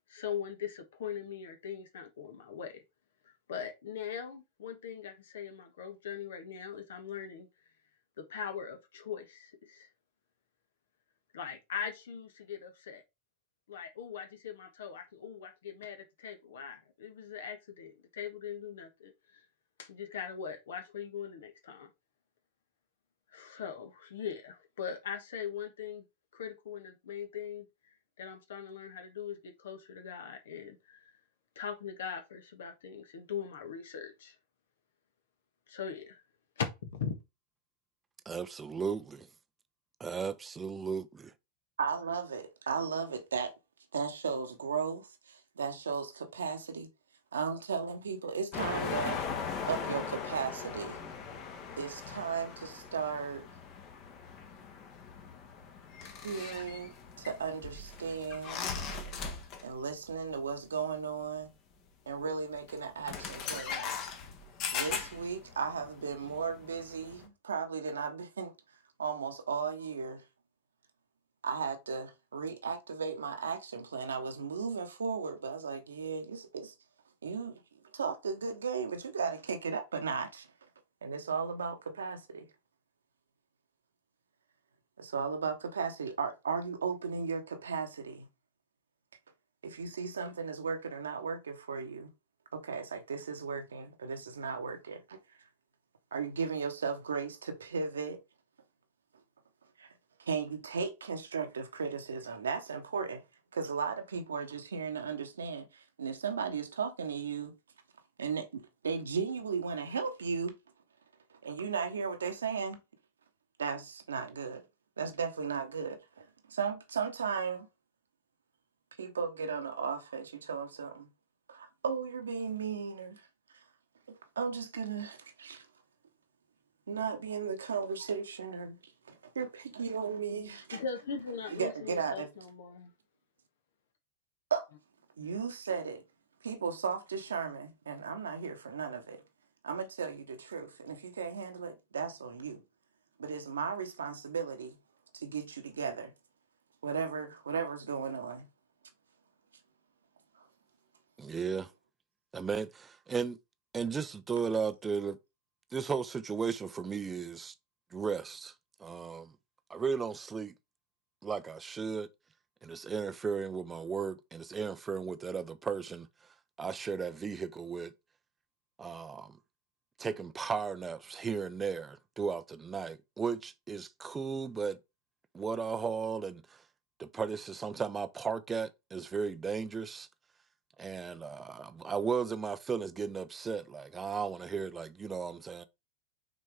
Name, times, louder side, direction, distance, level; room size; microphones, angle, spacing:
voice 1, 0.1-2.8 3.5-7.5 8.2-9.9 11.3-13.0 13.7-19.4 19.8-21.9 23.3-26.0 26.3-27.7 28.2-31.0 31.5-34.3 35.7-36.2 36.6-37.2 130.7-132.9, left 7 dB, 60° left, 1.3 m, -40 dB
voice 2, 38.3-39.3 40.0-41.3 151.2-151.7 152.3-153.4 153.7-155.2 155.7-157.5 157.9-158.5 158.8-159.3 159.7-160.5 161.2-162.1 162.6-166.1 166.6-167.9 168.8-169.3 170.0-174.8 175.3-176.4 177.0-180.1 180.8-185.6, right 5 dB, 15° right, 0.6 m, -35 dB
voice 3, 41.8-43.5 43.9-46.9 47.3-49.2 49.7-51.0 51.8-53.5 56.0-58.7 59.6-61.5 62.1-63.9 64.7-68.5 69.0-70.2 71.4-76.7 77.2-77.6 77.9-80.5 81.0-82.5 85.0-88.3 89.6-92.1 92.5-95.2 96.1-98.2 99.8-99.9 100.2-103.2 103.5-107.5 108.2-110.6 111.4-112.8 113.6-114.6 115.0-117.7 119.0-121.1 121.5-123.2 123.5-123.6 124.1-125.7 126.9-130.8 131.5-132.3 134.5-134.7 135.2-136.0 136.4-139.2 139.6-142.6 143.2-144.8 145.1-146.1 146.8-148.5 150.3-150.5, right 5 dB, 70° right, 1.1 m, -36 dB
sound 1, 48.5-59.8 60.1-60.3 61.4-61.5 62.5-62.7 63.1-67.3, left 6 dB, 40° left, 1.4 m, -40 dB
6.3 x 4.3 x 3.5 m
figure-of-eight pair, 90°, 0 cm